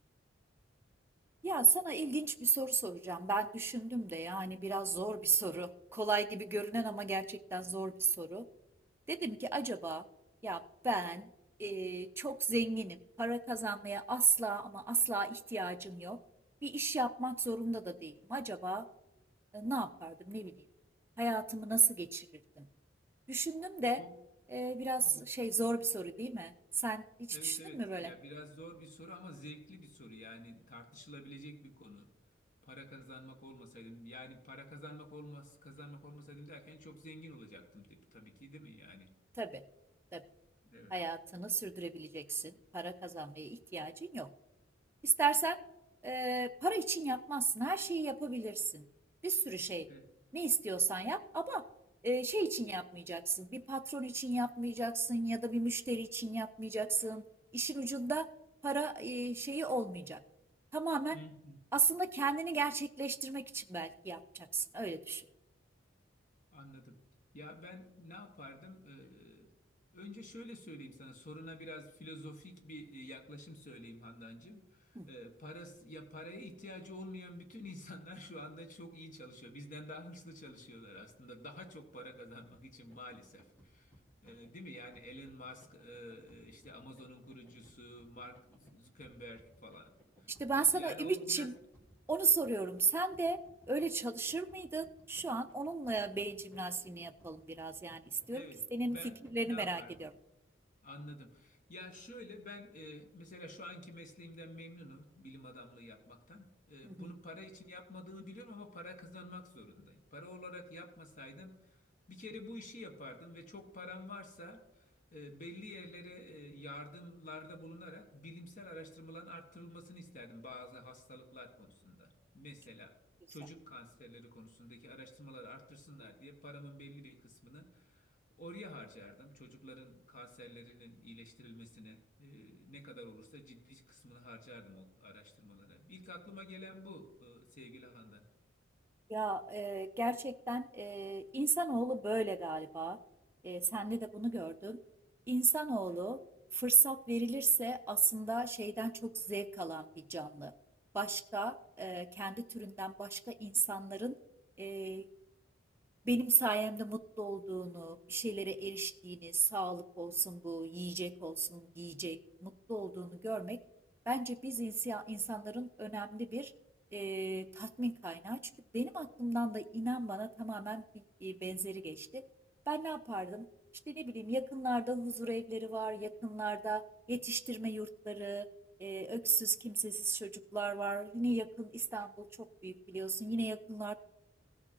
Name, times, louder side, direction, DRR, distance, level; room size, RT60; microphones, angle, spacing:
voice 1, 1.4-8.4 9.1-10.0 10.4-11.3 11.6-16.2 16.6-18.9 19.5-20.5 21.2-22.3 22.6-22.7 23.3-24.0 24.5-28.1 39.4-39.6 40.1-40.2 40.9-44.3 45.0-45.6 46.0-48.9 49.2-49.9 50.3-51.6 52.0-57.2 57.5-58.3 58.6-60.2 60.7-61.2 61.7-65.2 75.0-75.1 90.3-91.5 92.1-93.4 93.7-99.0 99.3-100.1 106.8-107.1 139.1-143.0 143.4-144.8 145.3-146.2 146.5-150.5 150.9-154.2 154.6-155.1 156.0-163.6 164.1-166.5 166.9-168.4 168.7-172.2 172.7-173.5 173.9-176.8 177.1-178.5 178.8-183.9, right 3 dB, 15° right, 6 dB, 0.4 m, -35 dB
voice 2, 27.3-32.1 32.6-39.1 40.6-40.9 49.9-50.0 61.1-61.6 66.5-66.9 67.3-69.5 69.9-83.9 84.2-91.5 98.3-98.6 98.9-100.1 100.8-111.5 112.1-122.9 123.3-138.2, left 1 dB, 40° left, 5 dB, 1.4 m, -50 dB
sound 1, 82.5-100.0, equal, 10° left, 2.1 m, -63 dB
16.0 x 6.3 x 4.5 m, 0.91 s
head